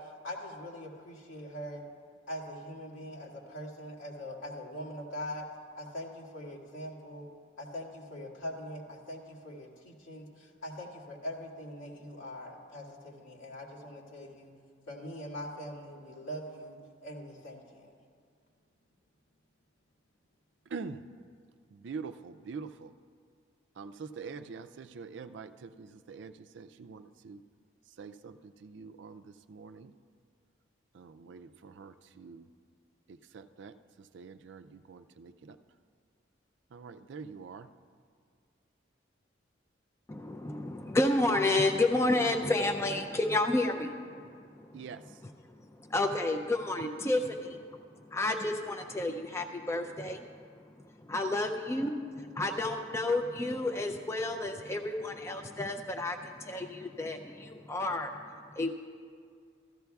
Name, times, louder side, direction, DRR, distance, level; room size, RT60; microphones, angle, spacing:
voice 1, 0.0-1.8 2.3-5.4 5.8-7.3 7.6-14.5 14.9-17.9, equal, 85° left, -4 dB, 1.9 m, -42 dB
voice 2, 20.7-21.0 21.7-22.9 23.8-27.4 28.0-29.9 30.9-32.5 33.1-35.6 36.7-37.7 44.7-45.0, right 5 dB, 65° right, 10 dB, 0.4 m, -45 dB
voice 3, 40.1-44.9 45.2-45.3 45.8-47.6 48.0-50.3 51.1-58.1 58.6-58.7, left 2 dB, 15° left, 5 dB, 0.4 m, -31 dB
14.5 x 14.0 x 2.3 m, 2.1 s
head